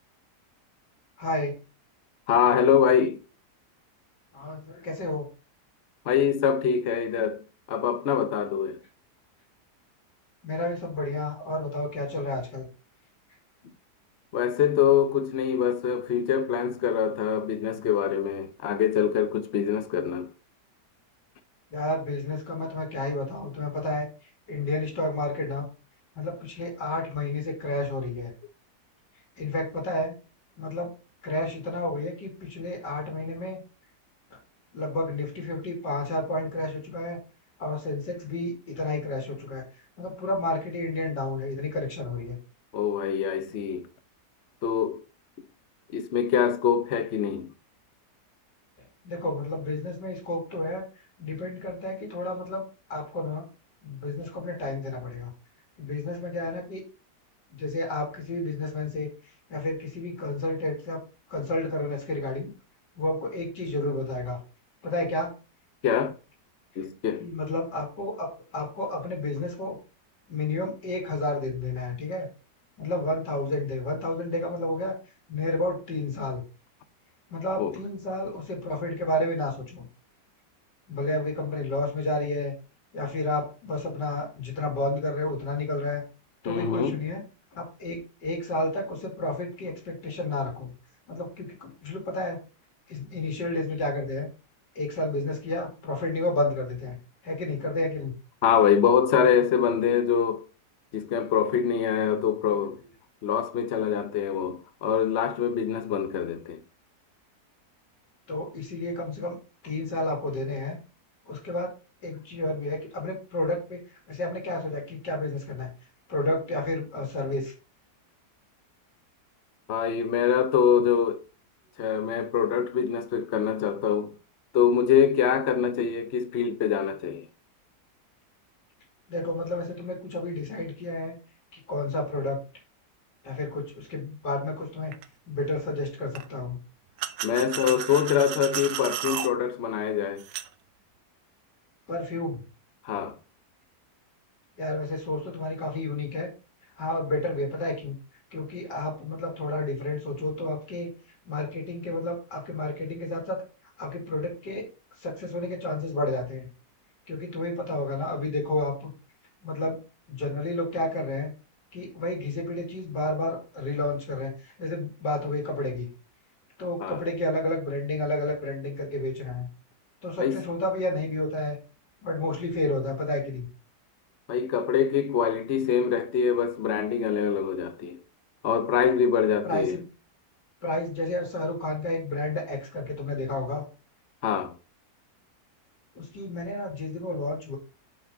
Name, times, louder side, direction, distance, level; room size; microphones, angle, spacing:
voice 1, 1.2-1.5 4.3-5.2 10.4-12.7 21.7-24.1 24.5-25.7 26.2-28.3 29.4-30.1 30.6-30.9 31.2-33.6 34.7-37.2 37.6-39.6 40.0-42.4 49.0-50.8 51.2-52.6 52.9-53.5 53.8-55.3 55.8-56.8 57.5-59.1 59.5-61.0 61.3-62.5 63.0-64.4 64.8-65.3 67.2-69.8 70.3-72.3 72.8-75.0 75.3-76.4 77.3-79.9 80.9-82.5 82.9-86.0 86.4-87.2 87.5-90.7 91.1-92.4 92.9-94.3 94.7-96.9 97.2-98.1 108.3-109.4 109.6-110.8 111.3-111.7 112.0-113.8 114.1-115.7 116.1-117.5 129.1-131.2 131.5-132.4 133.2-134.9 135.3-136.6 141.9-142.4 144.6-146.3 146.8-148.0 148.3-150.9 151.2-153.4 153.8-154.7 155.0-156.5 157.1-158.9 159.4-159.8 160.1-161.3 161.7-165.9 166.6-169.5 170.0-171.6 172.0-173.5 179.4-179.8 180.6-183.6 185.9-187.6, left 2 dB, 90° left, 3.2 m, -30 dB
voice 2, 2.3-3.2 6.1-8.8 14.3-20.3 42.7-43.9 44.6-45.0 45.9-47.5 65.8-66.1 66.8-67.3 77.6-77.7 86.4-87.0 98.4-100.4 100.9-102.8 103.2-106.6 119.7-121.2 121.8-124.1 124.5-127.3 137.2-140.2 142.8-143.2 166.8-167.0 170.2-170.4 174.3-178.0 178.4-179.8 184.2-184.5, left 8 dB, 50° left, 0.8 m, -24 dB
sound 1, 134.9-135.0 136.1-136.3 137.0-139.3 140.2-140.5, right 11 dB, 90° right, 1.3 m, -33 dB
5.8 x 5.4 x 5.2 m
omnidirectional pair, 1.8 m